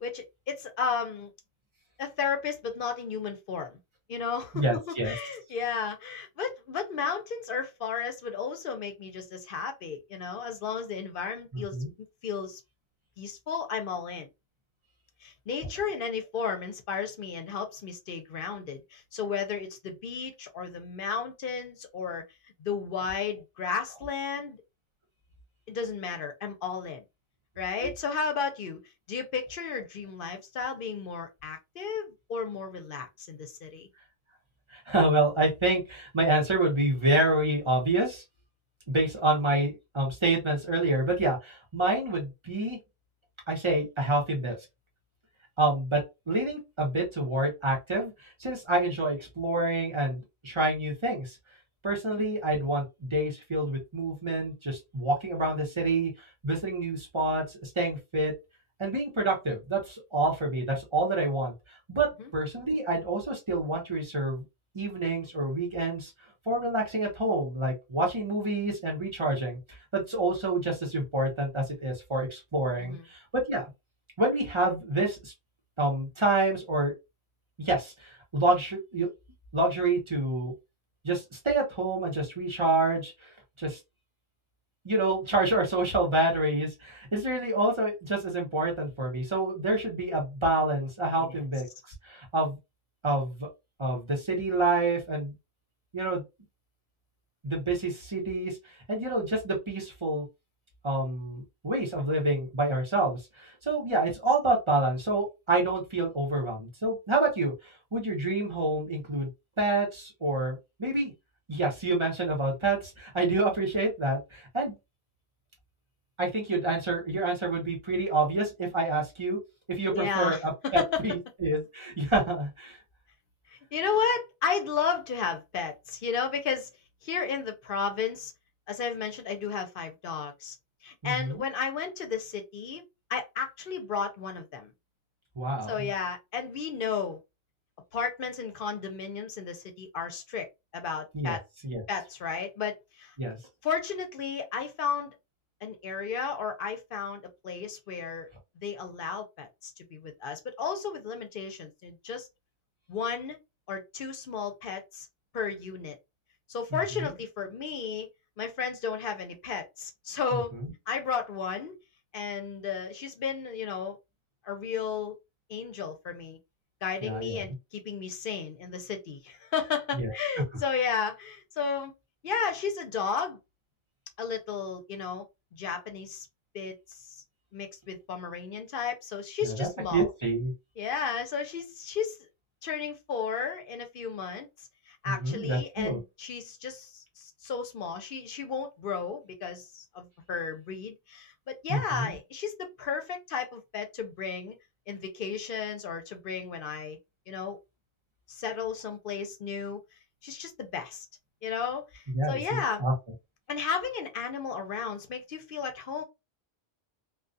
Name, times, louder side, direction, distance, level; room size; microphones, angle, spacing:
voice 1, 0.0-1.3 2.0-3.8 4.1-11.8 12.2-12.6 13.2-14.3 15.2-22.2 22.6-24.6 25.7-27.0 27.6-28.8 29.1-33.9 52.1-52.2 62.2-62.3 72.8-73.0 91.2-91.4 119.9-121.0 123.5-126.7 127.0-128.3 128.7-130.6 130.8-132.8 133.1-134.7 135.7-137.2 137.9-140.5 140.7-141.4 141.9-143.1 143.6-145.1 145.6-148.3 148.6-152.3 152.9-153.4 153.7-155.1 155.3-156.0 156.5-158.1 158.4-160.5 160.9-161.7 162.1-164.0 164.4-165.2 165.5-166.4 166.8-171.9 172.2-173.4 174.2-175.3 175.6-176.3 176.5-177.2 177.5-180.1 180.8-182.2 182.6-184.5 184.9-194.6 194.9-197.0 197.3-197.6 198.3-199.8 200.2-201.1 201.4-202.8 203.5-206.0, left 6 dB, 60° left, 0.8 m, -33 dB
voice 2, 4.5-5.1 11.5-11.9 34.7-38.2 38.9-42.8 43.5-44.6 45.6-51.4 51.8-56.1 56.4-58.3 58.8-61.5 61.9-64.4 64.7-66.1 66.5-69.6 69.9-73.7 74.2-75.3 75.8-76.9 77.6-79.1 79.5-80.5 81.0-83.1 83.6-83.8 84.8-91.7 92.0-92.6 93.0-93.5 93.8-95.3 95.9-96.2 97.4-98.6 98.9-100.3 100.8-107.5 107.9-109.3 109.6-111.1 111.5-114.7 116.2-119.4 119.7-122.8 131.0-131.4 135.4-135.7 141.1-141.4 141.6-141.8 143.2-143.4 157.0-157.1 160.6-160.7 167.0-167.4 170.0-170.1 179.4-180.5 185.0-186.0 191.7-192.2 202.1-202.9, right 2 dB, 30° right, 0.9 m, -28 dB
2.3 x 2.3 x 2.5 m
omnidirectional pair, 1.1 m